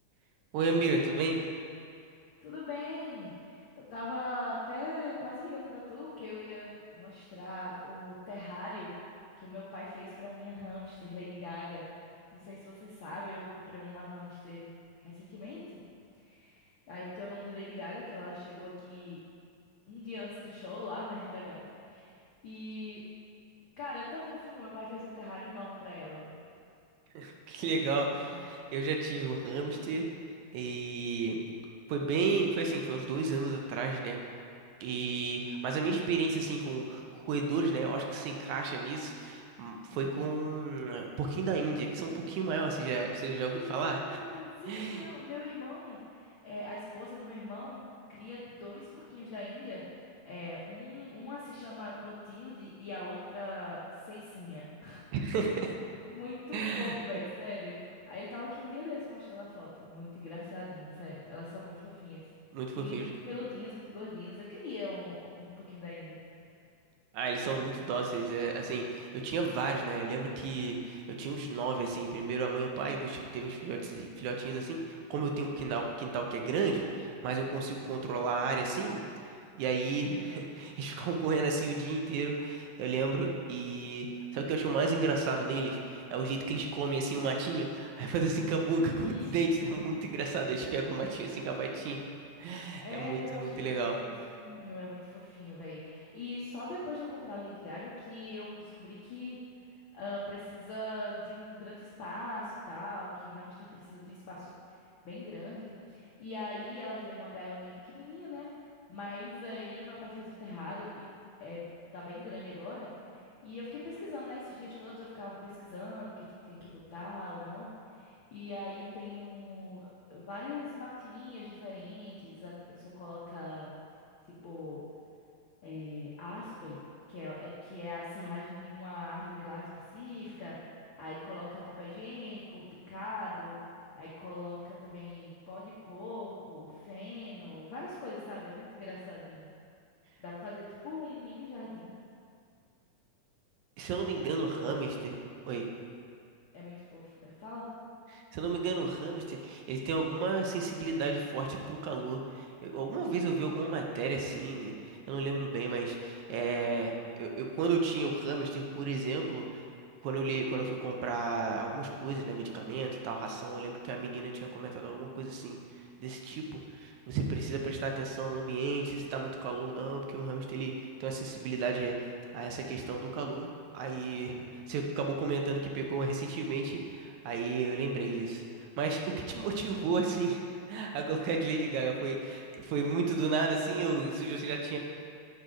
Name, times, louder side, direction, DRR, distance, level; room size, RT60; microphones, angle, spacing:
voice 1, 0.5-1.4 27.2-30.1 30.5-31.4 31.9-34.2 34.8-44.4 44.7-45.0 55.1-55.7 56.5-57.0 62.5-63.1 67.1-79.0 79.2-84.1 84.3-92.0 92.4-94.0 143.8-145.2 145.5-145.7 148.1-159.6 160.0-165.6 166.0-172.0 172.3-180.4 180.7-184.8, right 4 dB, 75° right, 2 dB, 2.0 m, -33 dB
voice 2, 2.4-8.9 9.4-14.7 15.0-15.8 16.2-19.2 19.9-23.0 23.8-26.4 27.6-28.7 39.9-40.3 43.5-47.8 48.1-55.0 55.3-55.7 56.1-62.2 62.7-66.2 88.8-89.3 92.8-99.4 99.9-104.6 105.0-108.5 108.9-111.1 111.4-111.7 111.9-123.7 124.3-124.8 125.6-133.6 133.9-139.5 140.2-141.9 144.1-144.7 146.5-147.7, left 2 dB, 75° left, -6 dB, 1.1 m, -42 dB
7.7 x 5.3 x 5.0 m, 2.4 s
omnidirectional pair, 3.6 m